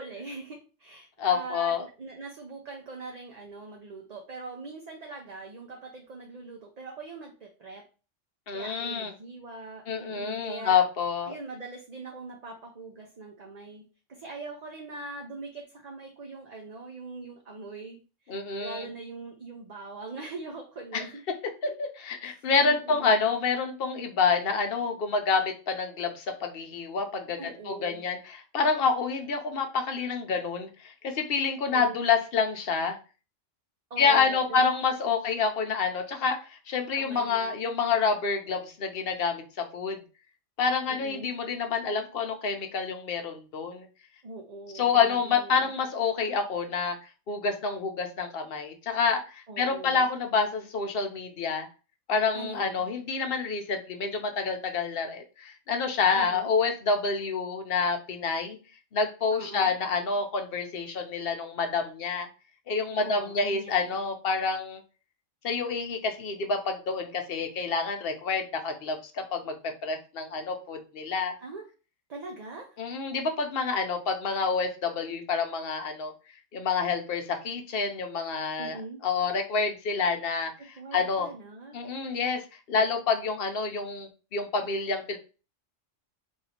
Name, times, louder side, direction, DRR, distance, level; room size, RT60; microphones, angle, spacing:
voice 1, 0.0-7.8 8.5-10.8 11.3-13.8 14.1-21.2 22.2-23.2 27.4-28.0 31.7-32.1 33.9-34.7 35.2-35.4 36.9-37.6 40.9-41.3 44.2-45.7 49.5-50.1 52.3-52.9 56.1-56.5 59.3-59.7 63.0-64.0 71.4-71.7 72.1-72.8 78.6-79.0 80.6-81.8, right 3 dB, 40° right, 0 dB, 0.6 m, -42 dB
voice 2, 1.2-1.9 8.5-9.1 9.9-11.3 18.3-18.9 20.9-21.0 21.6-33.0 34.0-40.0 40.6-43.9 44.7-47.0 47.3-51.7 52.1-58.6 58.9-62.3 62.7-64.8 65.4-71.3 72.8-76.1 76.5-78.8 79.0-80.5 80.9-81.3 81.7-85.2, left 5 dB, 55° left, 5 dB, 0.9 m, -28 dB
3.2 x 2.7 x 4.2 m, 0.33 s
omnidirectional pair, 1.3 m